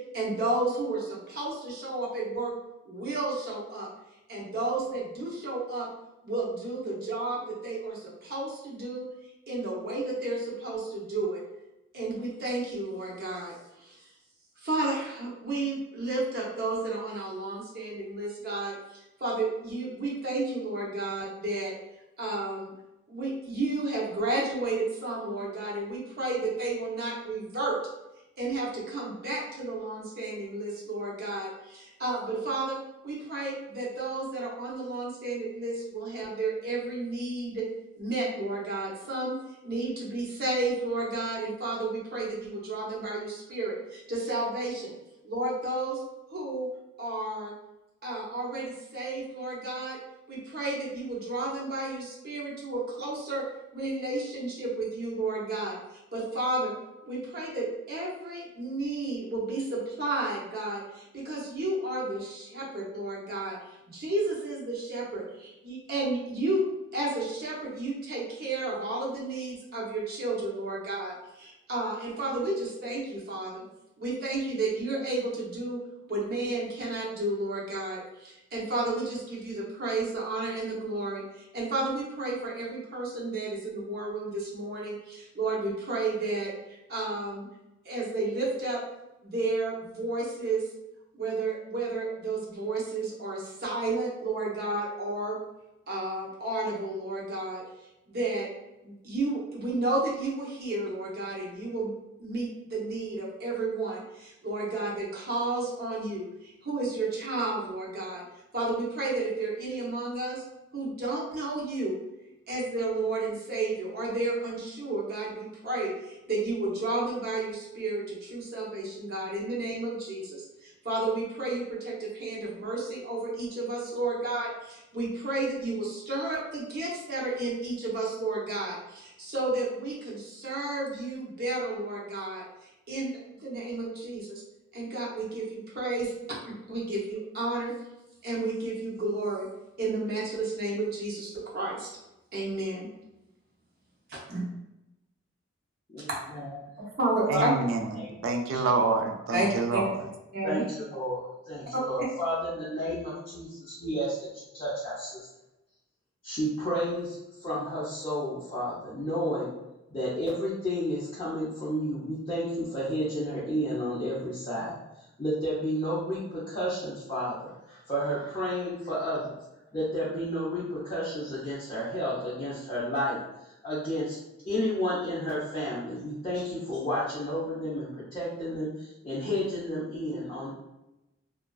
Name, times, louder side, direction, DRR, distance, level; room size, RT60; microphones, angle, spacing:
voice 1, 0.1-2.5 2.9-3.9 4.3-5.9 6.2-9.1 9.5-11.4 11.9-13.5 14.6-18.7 19.2-21.7 22.2-22.7 23.1-27.8 28.4-32.8 33.0-37.6 38.0-39.3 39.6-44.9 45.2-46.0 46.3-46.7 47.0-47.5 48.0-50.0 50.3-53.4 53.7-55.8 56.1-56.7 57.1-60.8 61.1-63.6 63.9-65.2 65.6-66.6 66.9-71.1 71.4-73.6 74.0-75.8 76.1-78.0 78.5-81.2 81.5-86.5 86.9-87.5 87.9-88.8 89.2-90.6 91.1-95.4 95.9-97.6 98.1-98.5 98.8-101.9 102.2-104.0 104.4-106.2 106.6-108.2 108.5-110.4 110.7-111.9 112.5-115.9 116.3-120.4 120.8-124.5 124.9-128.8 129.0-132.4 132.9-133.1 133.4-134.4 134.7-136.1 136.4-137.7 138.2-139.5 139.8-141.9 142.3-142.9 144.3-144.4 147.0-147.5 149.3-149.8 150.3-150.6, right 2 dB, 50° right, -4 dB, 0.7 m, -32 dB
voice 2, 145.9-146.5 147.3-147.5 147.9-148.7 150.4-155.3 156.2-159.5 159.9-164.8 165.2-169.4 169.7-173.2 173.6-174.2 174.5-180.5, equal, 25° left, -10 dB, 0.6 m, -31 dB
voice 3, 147.3-150.0, right 3 dB, 90° right, 4 dB, 0.4 m, -27 dB
2.4 x 2.3 x 2.2 m, 0.93 s
head